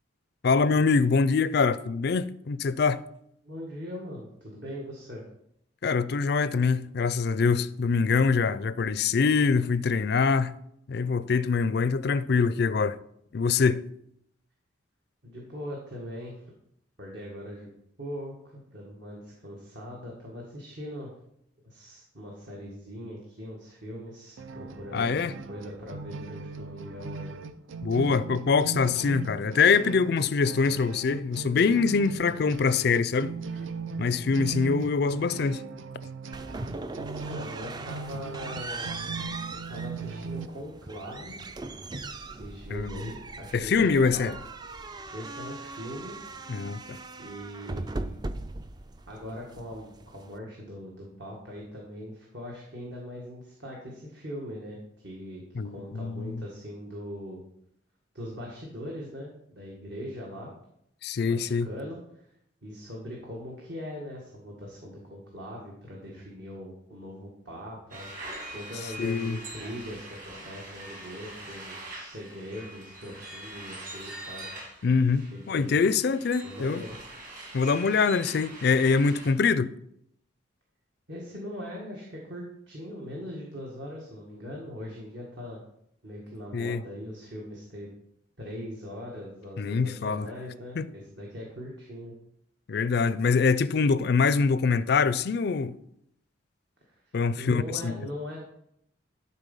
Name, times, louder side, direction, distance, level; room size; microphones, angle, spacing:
voice 1, 0.4-3.0 5.8-10.6 10.9-13.0 13.3-13.8 24.9-25.3 27.8-33.3 34.0-35.6 42.7-43.0 43.5-44.4 46.5-47.0 55.5-56.4 61.0-61.7 69.0-69.4 74.8-76.8 77.5-79.7 86.5-86.8 89.6-90.3 90.8-90.9 92.7-95.8 97.1-97.9, left 5 dB, 55° left, 0.4 m, -24 dB
voice 2, 3.4-5.2 15.2-16.4 17.0-17.7 18.0-21.1 21.6-27.3 37.3-38.9 39.7-41.4 42.2-44.3 45.1-46.1 47.2-48.2 49.1-54.8 55.0-57.4 58.1-60.5 61.3-62.3 62.6-68.1 68.5-74.5 75.2-75.9 76.4-77.0 81.1-85.6 86.0-87.9 88.4-92.1 96.9-98.4, equal, 60° right, 1.7 m, -41 dB
sound 1, 24.4-40.5, right 4 dB, 80° right, 0.5 m, -39 dB
sound 2, 36.3-50.4, right 2 dB, 20° right, 0.3 m, -39 dB
sound 3, 67.9-79.3, right 1 dB, 40° right, 2.7 m, -43 dB
11.5 x 4.3 x 5.4 m
head